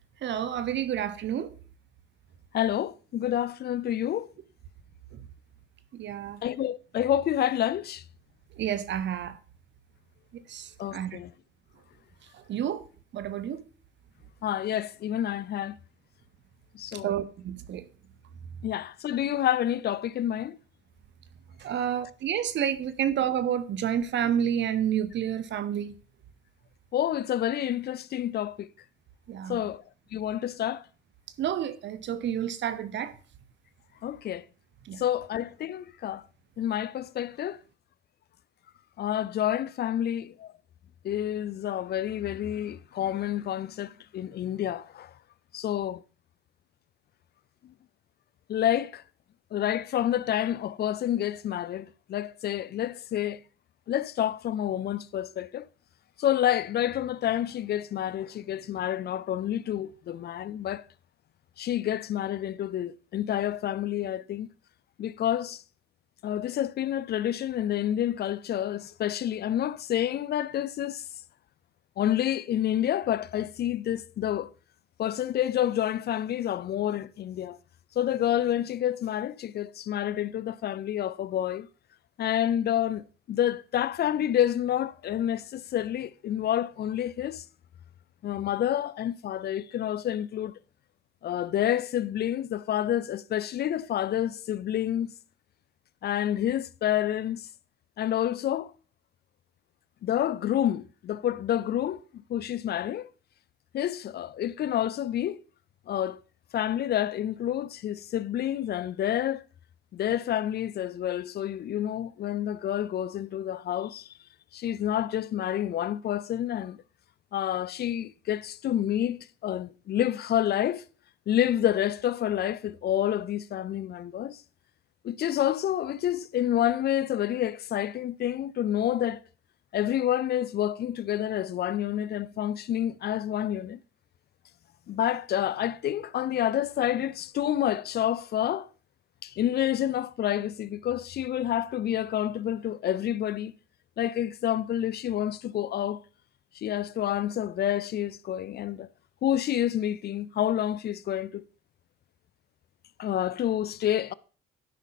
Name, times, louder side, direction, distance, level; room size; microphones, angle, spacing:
voice 1, 0.2-1.5 5.9-6.4 8.6-9.4 10.3-11.2 12.5-12.8 13.1-13.6 16.9-17.9 21.6-25.9 29.3-29.6 31.4-33.2 34.9-35.0, right 9 dB, 65° right, 0.9 m, -29 dB
voice 2, 2.5-4.3 6.4-8.0 10.8-11.3 14.4-15.7 16.7-17.2 18.6-20.6 26.9-28.7 29.5-29.8 30.1-30.8 34.0-34.4 35.0-36.2 36.6-37.6 39.0-40.5 41.0-45.1 45.5-46.0 47.6-47.7 48.5-49.0 49.5-53.4 53.9-55.7 56.2-60.8 61.6-64.5 65.0-65.6 66.2-71.0 72.0-74.5 75.0-77.6 78.0-81.7 82.2-87.4 88.2-90.6 91.2-95.1 96.0-97.5 98.0-98.7 100.0-103.1 103.7-105.4 105.9-106.2 106.5-109.4 109.9-114.1 114.5-116.8 117.3-120.8 121.3-124.4 125.0-129.2 129.7-133.8 134.9-138.7 139.2-143.5 144.0-146.0 146.5-148.9 149.2-151.4 153.0-154.1, left 11 dB, 55° left, 0.4 m, -28 dB
11.5 x 5.4 x 4.0 m
cardioid pair, 90°, 20 cm